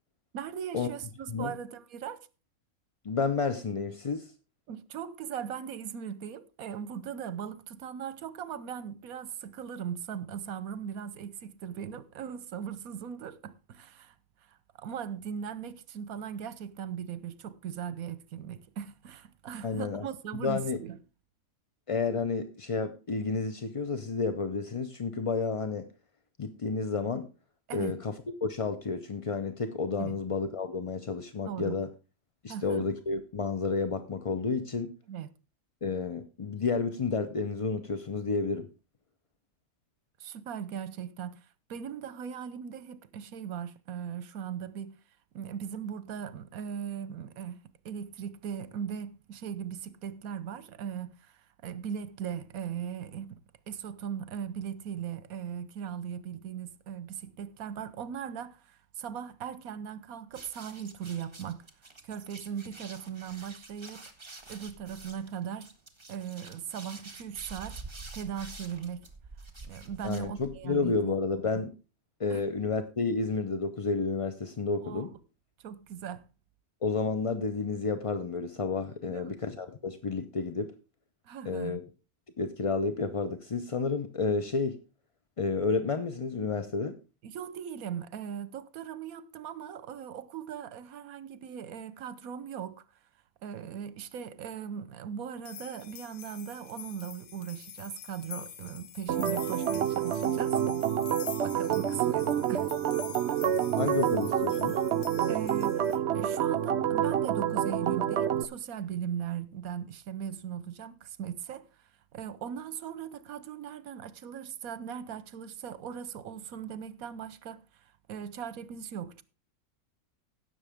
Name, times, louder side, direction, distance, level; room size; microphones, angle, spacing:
voice 1, 0.3-2.3 4.7-14.1 14.5-21.0 27.7-27.9 30.0-30.2 31.4-31.8 32.5-32.8 35.1-35.3 40.2-44.9 45.3-47.6 47.8-53.4 53.7-61.6 62.0-64.1 64.5-65.7 66.1-67.8 68.1-69.1 69.7-71.1 72.3-72.4 74.8-75.1 75.6-76.3 79.0-79.4 81.3-81.8 87.2-92.8 93.4-100.6 101.4-102.7 105.3-111.7 112.1-119.2, right 8 dB, 80° right, 1.2 m, -39 dB
voice 2, 3.0-4.3 19.6-20.0 20.4-20.8 21.9-25.9 26.4-27.3 27.7-31.9 32.4-34.9 35.8-38.7 70.0-71.7 72.2-75.1 76.8-80.7 81.4-81.8 82.4-84.8 85.4-87.0 103.8-104.8, left 4 dB, 35° left, 0.5 m, -31 dB
sound 1, 60.3-70.8, right 3 dB, 20° right, 1.5 m, -48 dB
sound 2, 95.4-106.0, left 10 dB, 80° left, 1.3 m, -46 dB
Organ, 99.1-108.4, right 10 dB, 60° right, 0.8 m, -28 dB
17.0 x 6.8 x 3.5 m
omnidirectional pair, 1.5 m